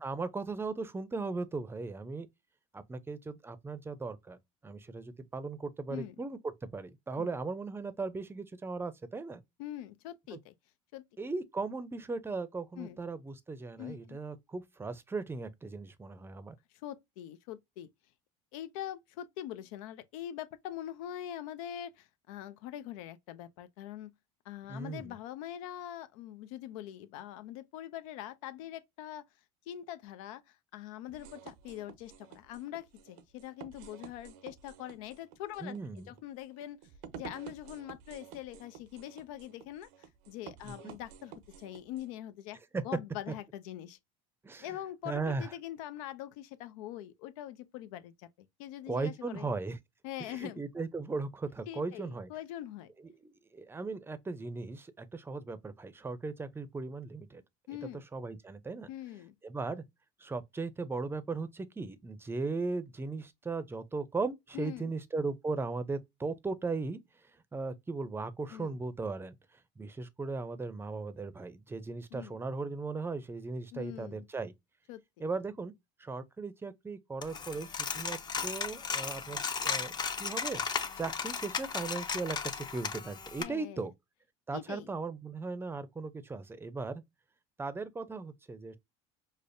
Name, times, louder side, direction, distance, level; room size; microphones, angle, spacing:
voice 1, 0.0-2.3 2.7-4.4 4.6-9.4 10.3-10.4 11.2-16.5 24.7-25.1 35.6-36.1 40.6-40.9 42.7-42.8 44.4-44.7 45.0-45.5 48.9-49.8 50.2-52.3 53.1-57.4 58.1-58.9 59.4-59.8 60.2-67.0 67.5-69.4 69.8-74.5 75.2-75.7 76.0-79.9 80.2-80.6 81.0-83.9 84.5-87.0 87.6-88.8, right 3 dB, 15° right, 0.6 m, -37 dB
voice 2, 9.6-10.5 10.9-11.1 12.8-13.0 13.8-14.2 16.7-17.9 18.5-24.1 24.4-29.2 29.7-35.8 36.1-36.8 37.1-42.6 42.8-44.0 44.6-49.5 50.0-50.6 51.7-52.9 57.7-58.0 58.9-59.3 64.5-64.9 68.5-68.8 72.1-72.4 73.7-74.3 74.9-75.0 83.4-83.9 84.5-84.9, left 12 dB, 85° left, 0.6 m, -43 dB
sound 1, 31.1-42.1, right 8 dB, 75° right, 0.6 m, -51 dB
Coin (dropping), 77.2-83.4, left 6 dB, 25° left, 0.6 m, -35 dB
5.1 x 2.1 x 2.5 m
supercardioid pair, 115°, 17 cm